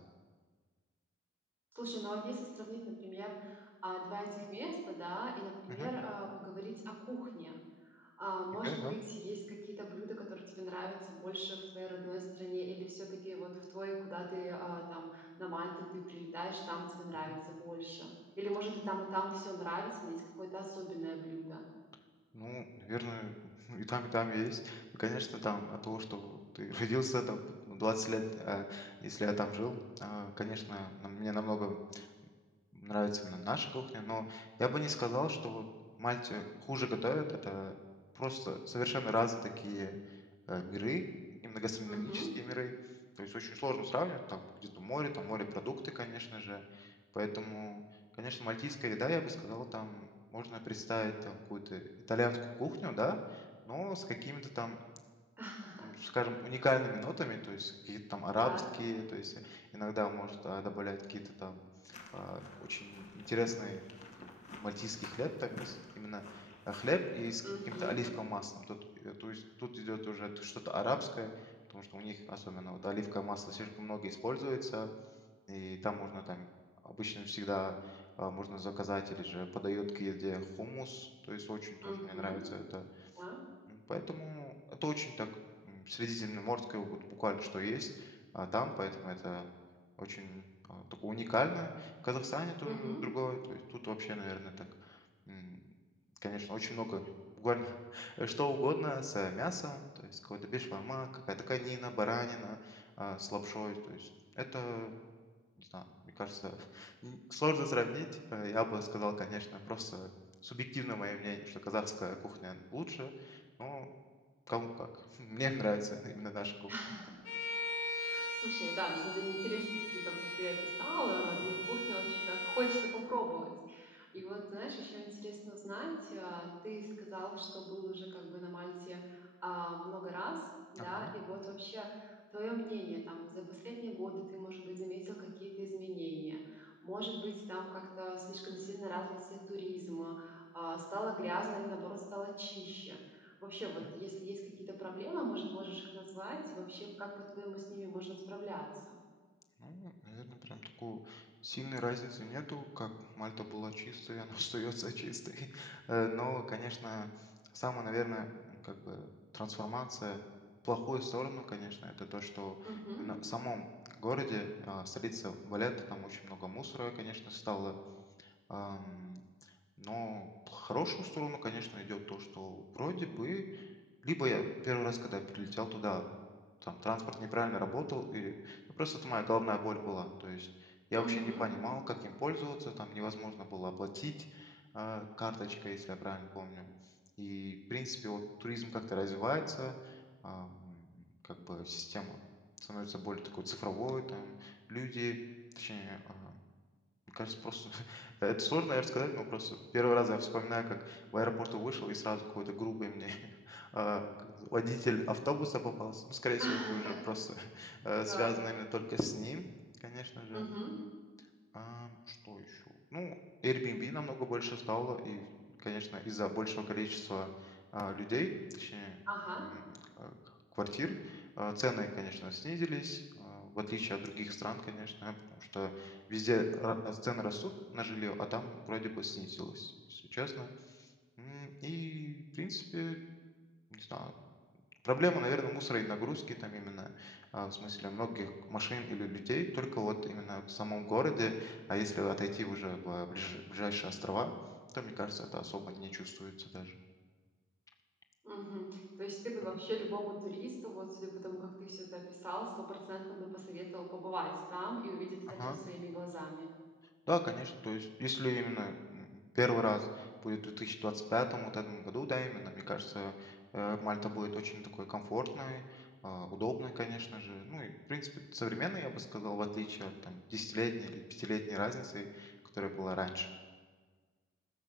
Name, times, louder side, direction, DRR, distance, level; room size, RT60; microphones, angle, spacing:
voice 1, 1.7-7.6 7.8-21.6 41.9-42.3 55.4-55.9 58.4-58.7 67.4-68.0 81.8-82.4 83.2-83.4 92.6-93.1 116.7-117.2 117.9-130.4 130.7-149.0 162.6-163.1 180.9-181.7 206.4-207.0 208.1-208.3 210.3-210.8 219.1-219.5 248.2-256.5, right 1 dB, 10° right, 0 dB, 6.6 m, -42 dB
voice 2, 8.6-8.9 22.3-23.3 23.6-27.4 27.7-32.1 32.7-35.6 36.0-37.7 38.1-40.2 40.5-41.1 41.4-42.7 43.2-47.8 48.2-54.8 55.8-58.5 58.8-61.6 61.8-63.8 64.6-68.8 69.0-74.9 75.5-76.5 76.8-81.8 82.1-83.1 83.7-85.3 85.6-86.9 87.2-89.5 90.0-94.5 94.8-95.6 96.2-97.0 97.4-101.2 101.5-104.1 104.4-104.9 105.6-105.8 106.2-110.1 110.4-113.9 114.5-116.7 130.8-131.1 149.6-152.9 153.2-157.3 157.5-159.1 159.3-160.2 160.6-162.7 163.0-163.7 164.0-167.7 168.2-169.2 169.8-173.7 174.0-176.0 176.6-186.7 187.2-190.9 191.5-192.1 192.7-195.2 195.6-196.3 197.1-209.5 209.8-210.4 211.5-212.6 212.9-213.1 213.4-215.2 215.6-219.0 220.0-230.9 231.2-233.0 233.7-234.1 234.8-244.3 244.7-246.8 255.4-255.6 257.1-273.3, left 1 dB, 15° left, 5 dB, 2.0 m, -39 dB
sound 1, 61.9-68.3, left 2 dB, 35° left, 2.5 m, -52 dB
Bowed string instrument, 117.3-123.0, left 1 dB, 90° left, 3.8 m, -39 dB
26.5 x 22.0 x 6.6 m, 1.4 s
head